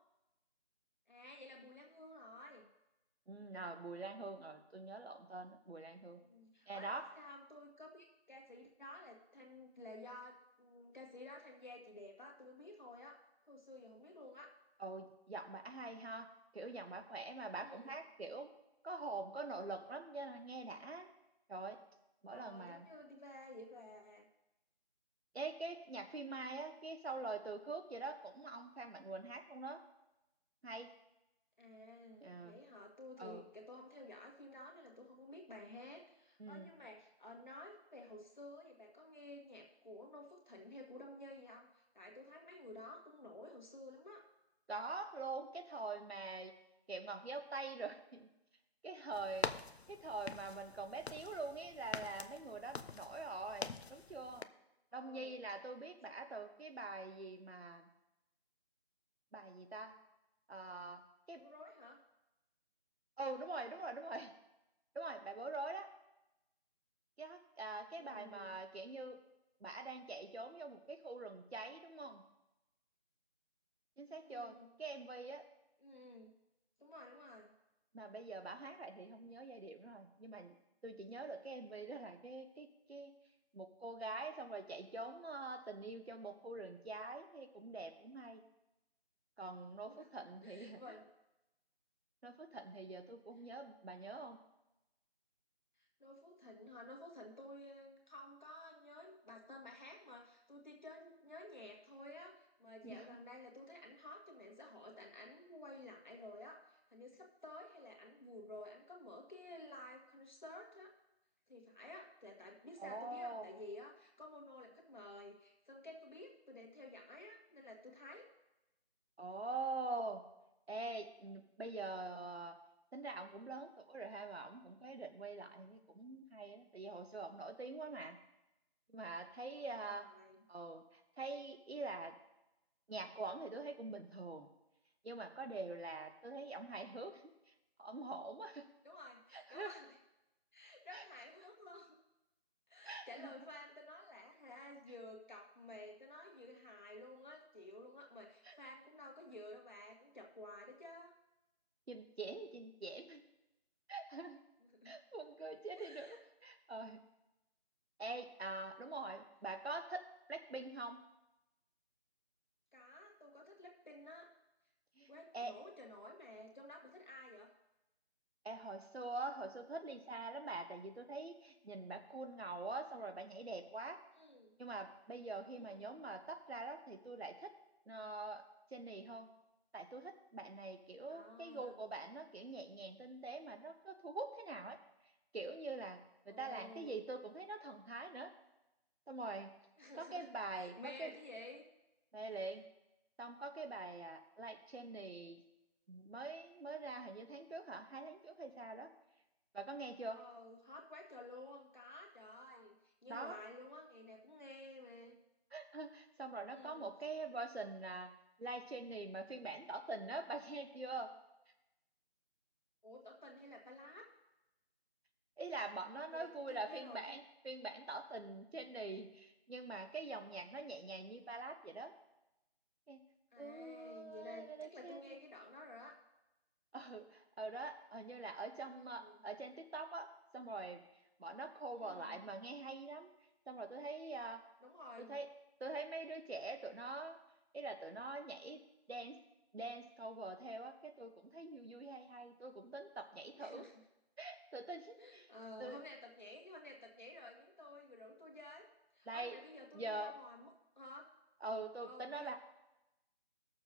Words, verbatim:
À, vậy là Bùi Lan Hương rồi. Ừm, ờ, Bùi Lan Hương, ờ, tôi nhớ lộn tên á, Bùi Lan Hương. Ừ. Ê Ủa là đó, sao tôi có biết ca sĩ đó là tham là do ừ, ca sĩ đó tham gia chị đẹp á, tôi mới biết thôi á. Hồi xưa giờ không biết luôn á. ồ, giọng bả hay ha, kiểu giọng bả khỏe mà bả cũng Ừ. hát kiểu có hồn, có nội lực lắm, cho nên nghe đã. Trời ơi, mỗi lần Ờ, giống mà như Diva vậy bà. cái cái nhạc phim Mai á, cái sau lời từ khước vậy đó cũng ông Phan Mạnh Quỳnh hát luôn đó, hay. À, Ờ, vậy hả? Tôi thì ừ, cái tôi không theo dõi phim đó nên là tôi không có biết bài hát. Ờ, ừ. nhưng mà ờ, nói về hồi xưa thì bà có nghe nhạc của Noo Phước Thịnh hay của Đông Nhi gì không? Tại tôi thấy mấy người đó cũng nổi hồi xưa lắm á. Có luôn cái thời mà kẹo ngọt giao tây rồi cái thời cái thời mà mình còn bé tíu luôn ấy là là mấy người đó nổi rồi, đúng chưa? Đông Nhi Ồ, là tôi biết bả từ cái bài gì mà bài gì ta. Ờ, cái bối rối hả? ừ đúng rồi đúng rồi đúng rồi đúng rồi bài bối rối đó. Cái à, cái bài Ừ. mà kiểu như bả đang chạy trốn trong một cái khu rừng cháy đúng không, chính xác chưa, Ừ. cái em vê á. Ừ. Đúng rồi, đúng rồi. Mà bây giờ bả hát lại thì không nhớ giai điệu nữa rồi, nhưng mà tôi chỉ nhớ được cái em vê đó là cái cái cái một cô gái xong rồi chạy trốn ờ, tình yêu trong một khu rừng cháy, thấy cũng đẹp cũng hay. Còn Noo Phước Thịnh thì Vâng, Noo Phước Thịnh thì giờ tôi cũng không nhớ, bà nhớ không? Noo Phước Thịnh hả? Noo Phước Thịnh tôi không có nhớ bà tên bài hát mà tôi chỉ nhớ nhớ nhạc thôi á. Mà dạo gần đây là tôi thấy ảnh hot trên mạng xã hội tại ảnh quay lại rồi á. Hình như sắp tới hay là ảnh vừa rồi ảnh có mở cái live concert á, thì phải á. Tại tại biết Ồ, sao tôi biết không? Tại vì á có Mono làm khách mời, xong cái tôi biết, tôi để theo dõi á nên là tôi thấy. ồ, ê, bây giờ ờ, tính ra ông cũng lớn tuổi rồi ha, mà ông cũng có ý định quay lại thì cũng hay đó, tại vì hồi xưa ông nổi tiếng quá mà. Nhưng mà thấy Đúng uh, rồi. ừ, thấy ý là nhạc của ổng thì tôi thấy cũng bình thường, nhưng mà có điều là tôi thấy ổng hài hước ổng hổn á. Đúng rồi, đúng rồi. Rất hài hước luôn. Trả lời fan tôi nói là ha, vừa cọc mà tôi nói vừa hài luôn á, chịu luôn á. Mà fan cũng đâu có vừa đâu bà, cũng chọc hoài đó chứ. Chim chém chim chém buồn cười chết đi được. Rồi, ê à, đúng rồi, bà có thích Blackpink không? Có, tôi có thích Blackpink á. Quá ê nổi quá trời nổi. Mà trong đó bà thích ai vậy? ê hồi xưa á, hồi xưa thích Lisa lắm bà, tại vì tôi thấy nhìn bà cool ngầu á, xong rồi bà nhảy đẹp quá. Ừ. Nhưng mà bây giờ khi mà Ừ. nhóm mà tách ra đó thì tôi lại thích uh, Jennie hơn, tại tôi thích bạn này, kiểu cái gu À. của bạn nó kiểu nhẹ nhàng tinh tế mà nó có thu hút thế nào ấy, kiểu như là người ta làm cái gì Ồ. tôi cũng thấy nó thần thái nữa. Xong rồi có cái bài có Mê cái chứ gì. mê liền. Xong có cái bài à, Like Jennie mới mới ra hình như tháng trước hả, hai tháng trước hay sao đó, bà có nghe chưa? Ờ, hot quá trời luôn. Có, trời, như Đó. hoài luôn á, ngày nào cũng nghe mà. Xong rồi nó có một Ừ. cái version là Like Jennie mà phiên bản tỏ tình đó, bà nghe chưa? Ủa, tỏ tình hay là ballad? Ý là bọn nó Vậy nói là tôi vui chưa là nghe phiên rồi. tôi bản phiên bản tỏ tình Jennie, nhưng mà cái dòng nhạc nó nhẹ nhàng như ballad vậy đó. Nghe, À, "Ooh, vậy là la la la chắc là tôi nghe Jennie." cái đoạn đó rồi á. ừ ở đó hình như là ở trong ờ, Ừ. ở trên TikTok á, xong rồi bọn nó cover lại Ừ. mà nghe hay lắm. Xong rồi tôi thấy ờ, Đúng tôi rồi. thấy tôi thấy mấy đứa trẻ tụi nó, ý là tụi nó nhảy dance dance cover theo á, cái tôi cũng thấy vui vui hay hay, tôi cũng tính tập nhảy thử. Tôi tính Ờ, tôi hôm nay tập nhảy, hôm nay tập nhảy rồi nhắn tôi rồi rủ tôi với. Ơi mà đây bây giờ tôi đi ra giờ ngoài mất hả? ừ tôi Ờ tính nói bây giờ bà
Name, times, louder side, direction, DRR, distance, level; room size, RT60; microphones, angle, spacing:
voice 1, 1.1-2.7 6.2-13.2 13.5-14.5 17.5-17.9 22.3-24.3 31.6-44.3 54.9-55.4 56.1-56.2 61.4-62.0 68.0-68.6 74.2-74.8 75.8-76.3 76.8-77.5 89.8-90.1 90.4-91.1 95.8-110.9 111.5-118.3 129.5-130.4 138.8-140.0 140.5-142.0 142.7-151.1 154.6-154.9 155.8-156.2 162.7-164.3 165.1-167.5 174.2-174.5 175.5-175.9 181.1-181.7 186.3-187.0 189.8-190.3 190.5-191.6 192.3-192.5 200.1-205.2 206.5-206.9 212.8-214.1 216.1-217.2 223.3-225.9 228.9-229.2 231.7-232.2 234.6-235.2 243.3-243.7 245.0-248.7 248.9-250.5 250.8-251.1 251.8-252.4, left 1 dB, 45° left, 0 dB, 1.7 m, -54 dB
voice 2, 3.3-6.2 6.7-7.1 14.8-18.5 18.8-21.1 21.5-21.8 22.2-22.9 25.3-29.8 30.6-30.9 32.2-32.6 33.2-33.4 36.4-36.7 44.7-46.6 46.9-48.3 48.8-49.5 49.9-54.5 54.9-57.9 59.3-60.0 60.5-61.0 61.3-61.4 63.2-64.3 64.9-65.9 67.2-69.2 69.6-72.2 74.0-75.5 77.9-80.6 80.8-83.1 83.5-88.4 89.4-91.0 92.2-94.4 102.8-103.2 112.8-113.5 119.2-120.2 120.7-122.6 122.9-128.2 128.9-130.1 130.5-132.1 132.9-134.5 135.0-137.5 137.8-138.7 139.3-139.8 140.9-141.0 142.8-143.3 148.4-148.6 151.9-153.2 153.9-154.4 154.8-156.2 156.4-157.0 158.0-160.0 160.3-161.0 165.0-165.5 168.4-174.0 174.6-177.5 177.9-178.4 178.7-179.3 179.7-184.8 185.3-188.3 189.1-189.5 190.0-191.1 192.1-192.6 193.2-195.4 195.9-198.9 199.5-200.2 203.1-203.4 205.5-208.1 208.4-211.1 215.4-221.9 222.9-223.0 223.4-225.2 226.7-230.8 231.2-233.1 233.5-234.4 235.0-235.3 235.6-237.2 237.5-238.6 238.9-239.2 239.5-243.6 244.2-245.3 245.6-245.8 249.1-249.4 249.7-250.1 251.4-252.4, right 3 dB, 70° right, 6 dB, 1.1 m, -45 dB
sound 1, 49.1-54.4, left 5 dB, 75° left, 0.6 m, -45 dB
20.0 x 6.9 x 2.8 m, 0.93 s
figure-of-eight pair, 170°, 32 cm